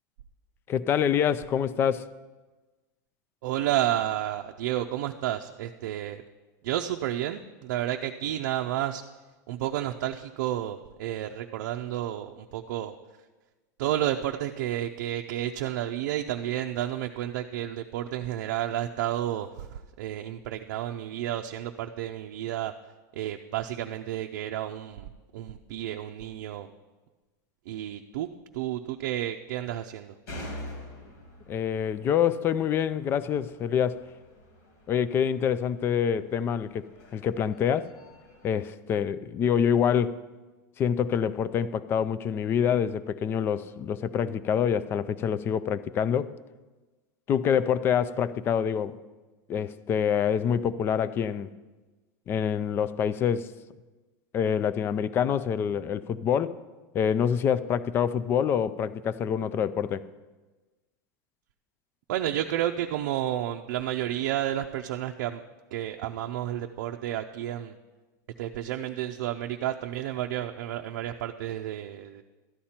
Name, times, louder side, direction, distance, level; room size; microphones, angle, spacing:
voice 1, 0.7-2.1 31.5-34.0 34.9-37.9 38.4-40.2 40.8-46.3 47.3-48.9 49.5-51.5 52.3-53.5 54.3-56.6 56.9-60.0, left 8 dB, 25° left, 0.3 m, -26 dB
voice 2, 3.4-6.2 6.6-9.0 9.5-12.9 13.8-22.7 23.1-25.1 25.3-26.7 27.7-28.3 28.5-30.1 62.1-65.4 65.7-67.8 68.4-72.2, right 12 dB, 70° right, 0.5 m, -31 dB
sound 1, 30.3-38.7, left 1 dB, 65° left, 2.5 m, -46 dB
12.5 x 10.0 x 4.3 m
supercardioid pair, 155°, 10 cm